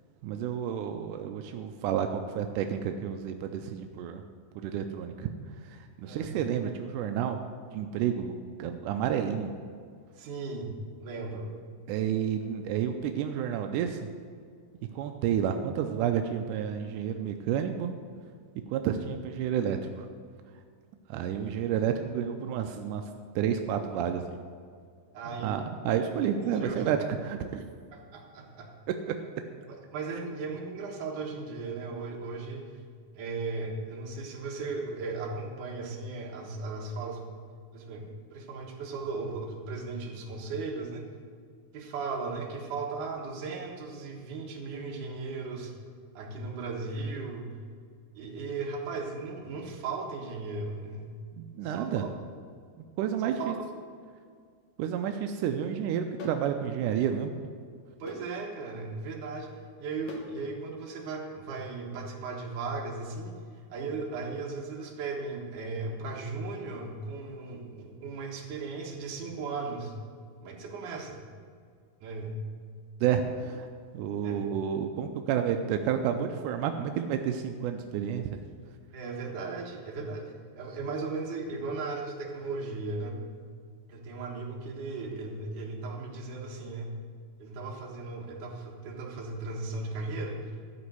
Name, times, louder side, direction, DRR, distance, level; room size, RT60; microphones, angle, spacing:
voice 1, 0.2-4.2 4.6-5.3 5.6-7.4 7.7-9.5 11.9-14.1 14.9-17.9 18.7-20.1 21.1-23.1 23.4-24.3 25.4-27.7 51.4-52.1 53.0-53.6 54.8-57.3 73.0-73.7 73.9-78.4, right 8 dB, 80° right, 5 dB, 1.9 m, -30 dB
voice 2, 6.0-6.4 10.2-11.5 18.9-19.1 25.1-25.6 26.2-26.9 27.9-28.7 29.7-32.7 33.1-37.3 37.7-41.1 41.7-45.7 46.1-47.5 48.1-51.2 51.6-52.1 53.2-53.6 57.9-59.5 59.8-63.3 63.7-69.9 70.4-71.2 72.0-72.4 74.2-74.5 78.9-83.2 83.9-86.9 87.4-90.5, right 3 dB, 65° right, -1 dB, 2.8 m, -37 dB
sound 1, 56.2-56.5 58.1-58.3 60.1-60.3, left 3 dB, 60° left, 1.8 m, -43 dB
13.0 x 5.2 x 8.0 m, 2.1 s
omnidirectional pair, 4.0 m